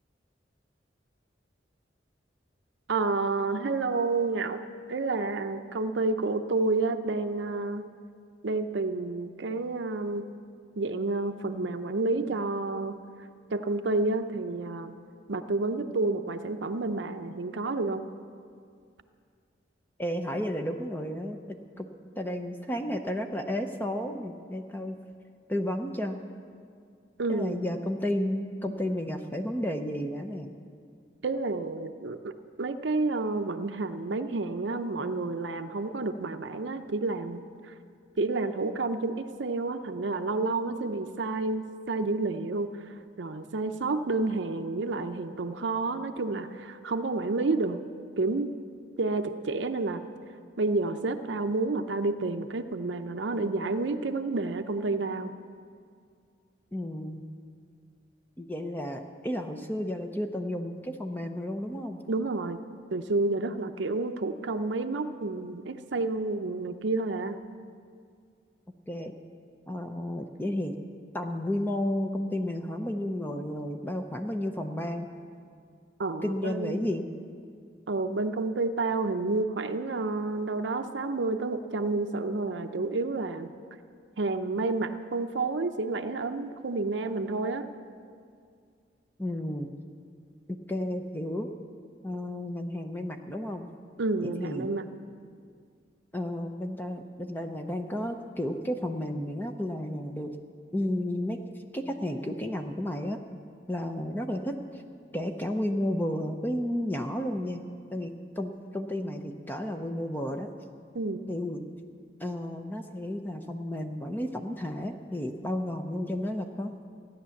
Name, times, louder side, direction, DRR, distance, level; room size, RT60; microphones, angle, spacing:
voice 1, 2.9-4.6 4.9-7.9 8.4-10.3 10.8-13.0 13.5-14.9 15.3-18.0 27.2-27.6 31.2-32.3 32.6-37.7 38.2-42.7 43.2-47.8 48.2-48.5 49.0-50.0 50.6-55.3 62.1-62.6 62.9-67.4 76.0-76.8 77.9-83.5 84.2-87.6 94.0-94.9 110.9-111.2, right 3 dB, 75° right, 7 dB, 0.6 m, -30 dB
voice 2, 20.0-21.9 22.2-25.0 25.5-26.2 27.3-30.5 56.7-57.2 58.4-62.0 68.9-69.1 69.7-70.8 71.1-75.1 76.2-77.1 89.2-89.7 90.7-91.5 92.0-93.7 94.2-94.7 96.1-100.3 100.7-101.4 101.7-103.2 103.7-104.8 105.1-107.6 107.9-110.5 111.3-111.7 112.2-116.7, left 1 dB, 10° left, 5 dB, 0.7 m, -32 dB
15.0 x 10.0 x 7.1 m, 2.2 s
head